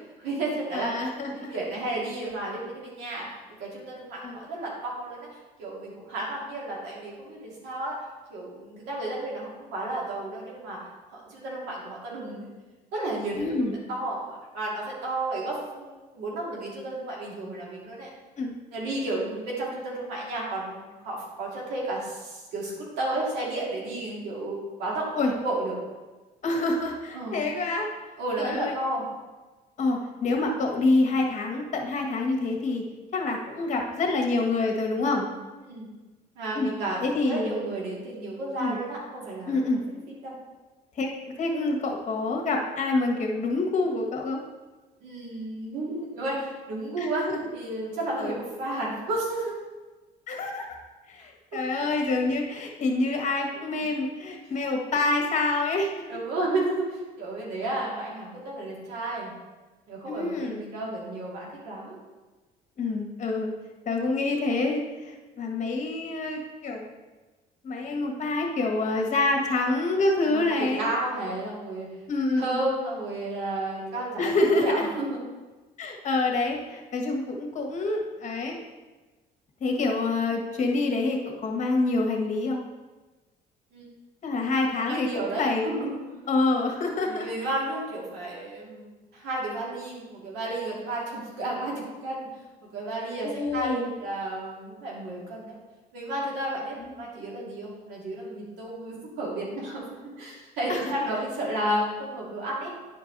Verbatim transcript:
Vì thế cho nên là chuyện này hay là đi mà liên minh bên nhà thì cái trung tâm thương mại nó rất là to nên á, kiểu mình cũng khá ngạc nhiên là tại vì không biết vì sao á, kiểu thực ra người dân mình nó không quá là giàu đâu nhưng mà họ trung tâm thương mại của họ to đùng rất là nhiều, rất to và nó sẽ to phải gấp bốn năm lần cái trung tâm thương mại bình thường của nhà mình luôn đấy. Là đi kiểu bên trong trung tâm thương mại nha, còn họ có cho thuê cả kiểu scooter ấy, xe điện để đi kiểu quá tốc độ được. Thế cơ á? Ồ, nó rất là to. Ờ, nếu mà cậu đi hai tháng, tận hai tháng như thế thì chắc là cũng gặp rất là nhiều người rồi đúng không? Ừm. À, mình gặp thế thì rất nhiều người đến từ nhiều quốc gia luôn á, không phải là Philippines đâu. Thế thế cậu có gặp ai mà kiểu đúng gu của cậu không? Ừm, đúng rồi, đúng gu á thì chắc là người pha Hàn Quốc. Trời ơi, dường như hình như ai cũng mê mê oppa hay sao ấy. Đúng rồi. Kiểu bên đấy à, các anh Hàn Quốc rất là đẹp trai. Nếu không phải mình thì đâu được nhiều bạn thích lắm. Ừm, ừ, tớ cũng nghĩ thế. Và mấy kiểu mấy anh oppa ấy kiểu da trắng các thứ này. Cao này, xong rồi thơm, xong rồi là cao ráo xinh xẻo. Ờ đấy, nói chung cũng cũng ấy. Thế kiểu chuyến đi đấy thì cậu có mang nhiều hành lý không? Ừm. Chắc là hai tháng thì cũng phải ờ. Mình mang kiểu phải hai cái vali, một cái vali là ba chục à, ba chục cân, một cái vali là xách tay là cũng phải mười cân đấy. Mình mang thực ra bạn biết mình mang chủ yếu là gì không? Là chủ yếu là mì tôm với súp ở Việt Nam. Tại vì sang đó mình sợ là không hợp đồ ăn ấy.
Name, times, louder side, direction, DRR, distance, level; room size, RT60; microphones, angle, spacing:
voice 1, 0.0-0.9 1.3-5.3 5.6-8.0 8.3-10.8 11.1-12.5 12.9-13.5 13.9-18.1 18.7-25.8 27.1-27.4 28.2-29.0 35.6-35.9 36.4-39.8 40.1-40.3 45.0-47.2 47.5-49.5 51.5-51.6 56.1-59.3 59.9-62.0 70.2-71.9 72.4-75.2 83.7-83.9 84.8-86.0 87.0-92.3 92.7-95.5 95.9-102.7, right 2 dB, 90° right, -4 dB, 2.6 m, -32 dB
voice 2, 0.7-1.6 4.2-4.4 13.4-13.8 18.4-18.5 25.1-25.3 26.4-27.9 28.4-28.7 29.8-32.8 33.1-35.3 36.5-36.7 37.0-37.6 38.6-38.8 39.4-39.8 41.0-41.1 41.4-44.4 47.0-47.5 48.2-48.4 50.3-50.8 51.1-56.0 60.1-60.7 62.8-63.5 63.8-66.9 67.6-70.9 72.1-72.6 74.2-74.9 75.8-78.6 79.6-82.6 84.2-85.8 86.3-87.5 93.2-93.9 100.7-100.8, left 2 dB, 45° left, 2 dB, 1.5 m, -27 dB
10.0 x 4.6 x 4.0 m, 1.2 s
cardioid pair, 110°, 17 cm